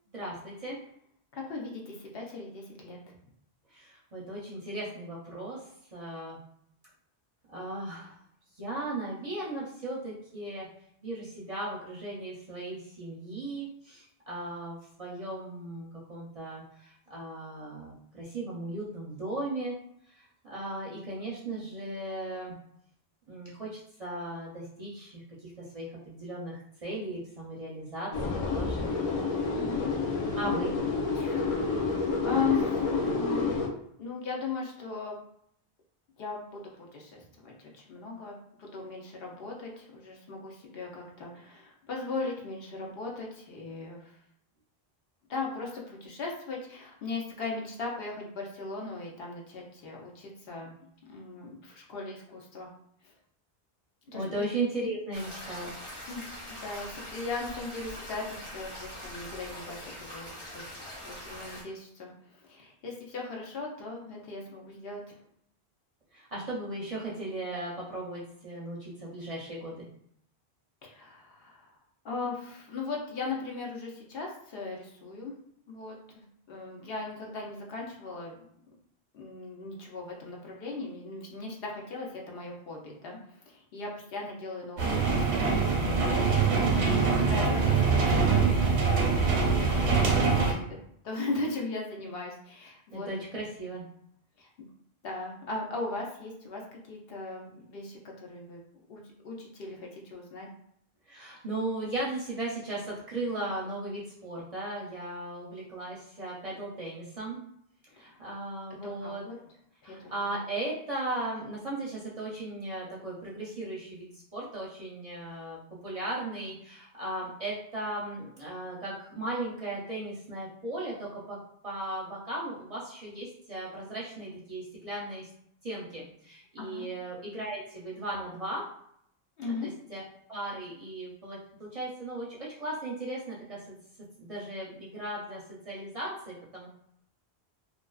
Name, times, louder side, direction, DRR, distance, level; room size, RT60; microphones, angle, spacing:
voice 1, 0.1-0.8 3.7-6.4 7.5-8.2 8.5-10.7 11.0-19.7 20.1-22.5 23.3-28.9 30.4-30.7 54.1-55.7 66.1-69.9 92.9-93.9 101.1-107.4 107.9-109.2 109.8-121.4 121.6-125.3 125.6-128.7 129.4-130.0 130.3-133.7 134.2-136.7, right 1 dB, 45° right, -5 dB, 0.5 m, -37 dB
voice 2, 1.3-3.0 29.5-29.9 31.1-31.8 32.2-33.6 34.0-35.2 36.2-44.2 45.3-50.8 51.1-52.7 53.0-53.1 54.1-54.4 56.1-60.6 61.0-65.0 70.8-71.7 72.0-75.3 75.7-78.4 79.1-85.6 85.9-86.7 87.1-90.0 90.3-90.8 91.0-93.1 94.4-94.7 95.0-98.6 98.9-100.5 107.9-108.2 108.8-109.4 109.8-110.4 126.6-126.9 129.4-129.7, left 4 dB, 70° left, -1 dB, 0.8 m, -38 dB
sound 1, 28.1-33.7, left 4 dB, 55° left, 0.4 m, -29 dB
sound 2, 55.1-61.6, equal, 25° left, 0.9 m, -43 dB
sound 3, 84.8-90.5, right 4 dB, 90° right, 0.8 m, -24 dB
2.4 x 2.3 x 2.2 m, 0.70 s
omnidirectional pair, 1.0 m